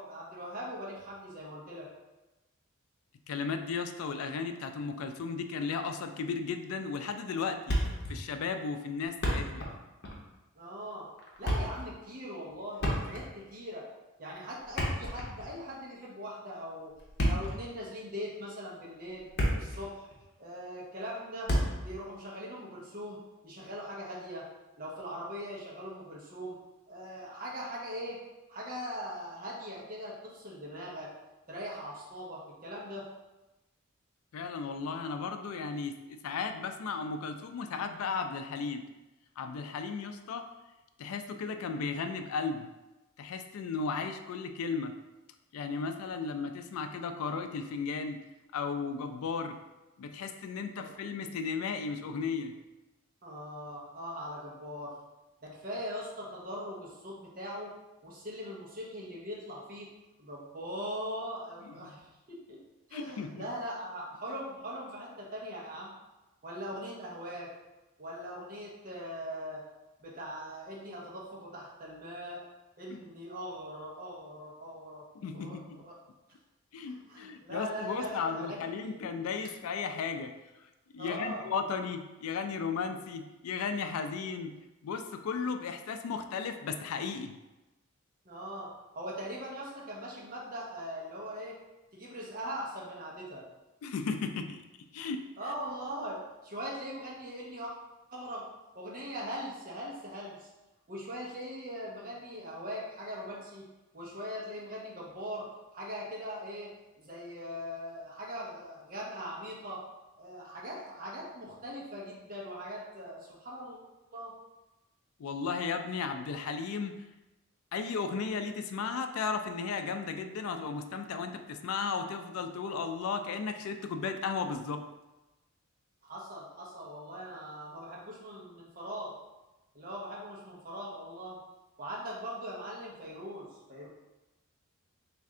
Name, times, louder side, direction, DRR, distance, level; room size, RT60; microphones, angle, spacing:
voice 1, 0.0-1.9 10.6-11.1 11.4-13.9 14.2-16.9 17.2-20.1 20.4-23.2 23.4-24.5 24.8-26.6 26.9-28.2 28.5-31.1 31.5-33.1 50.8-50.9 53.2-55.0 55.4-57.7 58.0-59.9 60.2-62.6 62.9-65.9 66.4-67.5 68.0-69.6 70.0-72.4 72.8-75.0 75.3-75.9 76.8-79.0 81.0-81.5 88.2-91.5 91.9-93.4 95.4-97.7 98.1-98.4 98.7-100.5 100.9-103.6 103.9-105.5 105.7-109.8 110.2-113.8 114.1-114.3 126.0-129.1 129.7-131.4 131.8-133.9, equal, 40° right, -4 dB, 0.8 m, -41 dB
voice 2, 3.3-7.7 8.1-9.6 34.3-38.8 39.4-40.5 41.0-42.7 43.2-44.9 45.5-48.2 48.5-49.6 50.0-52.5 61.7-61.8 62.9-63.5 72.9-73.0 75.1-75.8 76.7-80.3 80.9-84.5 84.8-87.4 93.8-94.6 94.9-95.2 115.2-116.9 117.7-124.8, left 5 dB, 90° left, 7 dB, 0.3 m, -35 dB
Thump thud, 7.7-8.2 8.5-8.6 9.0-9.8 10.0-10.2 11.2-11.8 12.8-13.4 14.6-15.6 17.0-17.6 18.3-18.5 19.0-19.8 20.1-20.2 21.5-21.9, equal, 50° left, 0.8 m, -30 dB
3.2 x 2.5 x 3.6 m, 1.0 s
head